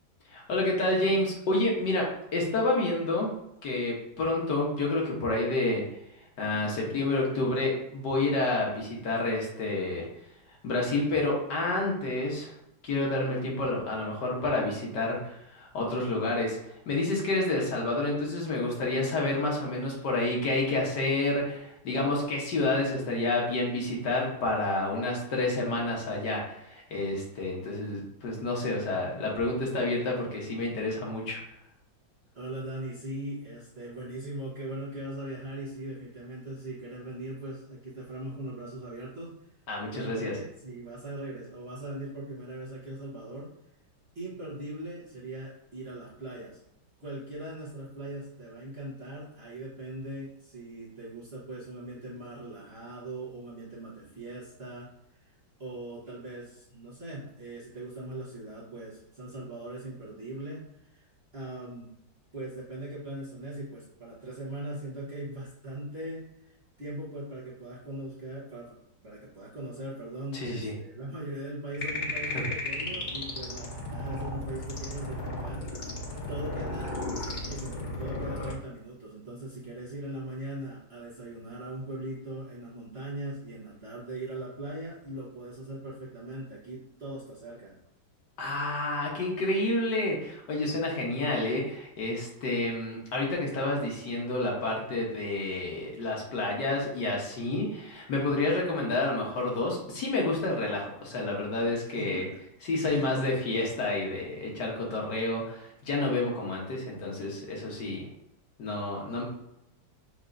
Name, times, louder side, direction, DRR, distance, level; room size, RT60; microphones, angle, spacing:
voice 1, 0.3-2.1 2.3-3.3 3.6-5.8 6.4-10.1 10.6-12.5 12.8-31.4 39.7-40.3 70.3-70.7 72.3-72.4 88.4-102.3 102.6-108.1 108.6-109.2, left 2 dB, 70° left, -2 dB, 1.7 m, -29 dB
voice 2, 32.3-39.3 39.9-43.5 44.1-46.6 47.0-54.9 55.6-60.7 60.9-61.1 61.3-61.9 62.3-68.8 69.0-75.6 76.3-87.8 102.0-102.4 102.9-103.2, right 1 dB, 40° right, -8 dB, 1.3 m, -40 dB
sound 1, 71.7-78.5, left 2 dB, 90° left, 0.4 m, -35 dB
6.1 x 3.3 x 2.6 m, 0.82 s
omnidirectional pair, 2.0 m